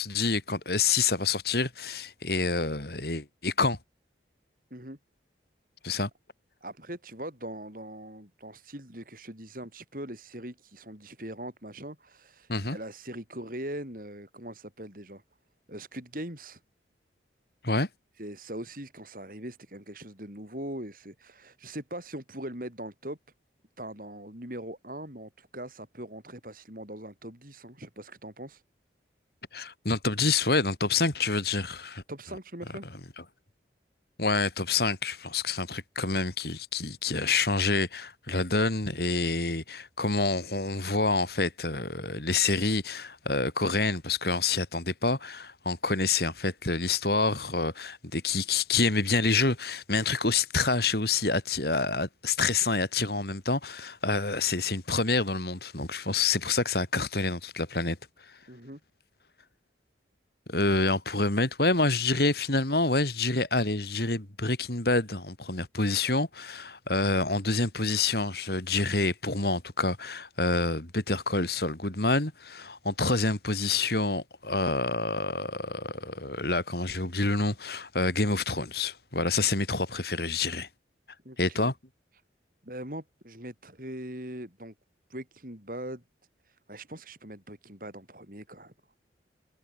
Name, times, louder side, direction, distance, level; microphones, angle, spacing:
voice 1, 0.0-3.8 5.8-6.1 12.5-12.8 17.6-17.9 29.5-32.0 34.2-58.0 58.3-58.4 60.5-80.7 81.4-81.7, left 3 dB, 60° left, 2.9 m, -27 dB
voice 2, 6.6-15.2 15.7-16.6 18.2-23.2 23.8-28.6 32.1-32.9 58.5-58.8 81.2-81.7 82.6-84.7 85.1-86.0 86.7-88.7, right 1 dB, 50° right, 7.7 m, -41 dB
head